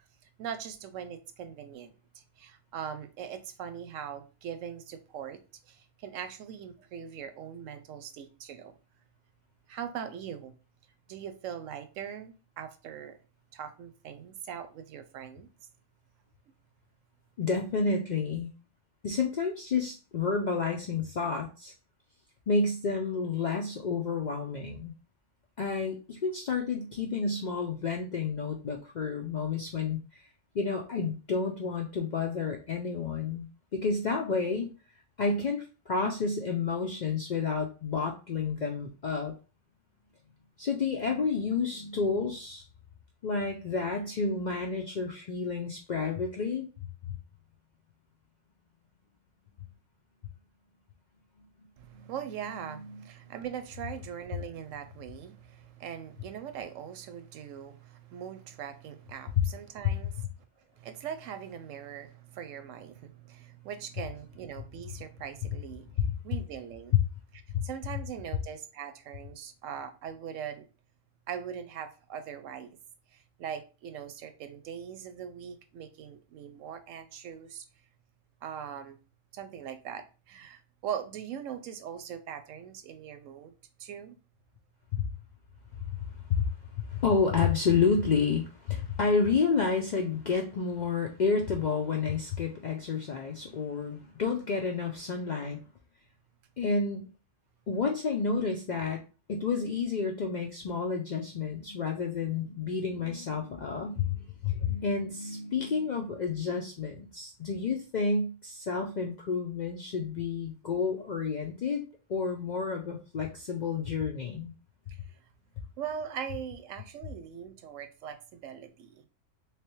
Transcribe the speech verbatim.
not just when it's convenient. Um, i- it's funny how giving support can actually improve your own mental state too. How about you? Do you feel lighter after talking things out with your friends? Definitely. Sometimes just verbalizing thoughts makes them less overwhelming. I even started keeping a small venting notebook for moments when, you know, I don't want to bother anyone. Because that way I can process emotions without bottling them up. So, do you ever use tools like that to manage your feelings privately? Well, yeah. I mean, I've tried journaling in that way. And you know what? I also do mood tracking app sometimes. It's like having a mirror for your mind, which can, you know, be surprisingly revealing. Sometimes I notice patterns uh, I wouldn't I wouldn't have otherwise. Like, you know, certain days of the week making me more anxious, um, something like that. Well, do you notice also patterns in your mood too? Oh, absolutely. I realize I get more irritable when I skip exercise or don't get enough sunlight. And once I noticed that, it was easier to make small adjustments rather than beating myself up. And speaking of adjustments, do you think self improvement should be goal oriented or more of a flexible journey? Well, I actually lean toward flexibility.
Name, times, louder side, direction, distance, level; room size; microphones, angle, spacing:
voice 1, 0.4-5.4 5.7-8.7 9.7-10.5 11.1-13.2 13.5-15.5 51.8-60.3 60.8-65.9 66.2-66.9 67.6-70.7 71.3-72.8 73.1-77.7 78.4-79.0 79.3-83.5 83.8-84.1 114.9-115.0 115.8-119.0, right 8 dB, 90° right, 1.0 m, -41 dB
voice 2, 17.4-18.5 19.0-21.7 22.5-24.9 25.6-30.0 30.5-34.7 35.2-39.3 40.6-42.6 43.2-46.7 59.4-59.5 66.9-67.0 84.9-85.0 85.9-86.5 86.8-95.6 96.6-97.1 97.7-99.0 99.3-111.8 112.1-114.5, left 5 dB, 65° left, 0.4 m, -30 dB
3.3 x 3.1 x 3.0 m
omnidirectional pair, 1.3 m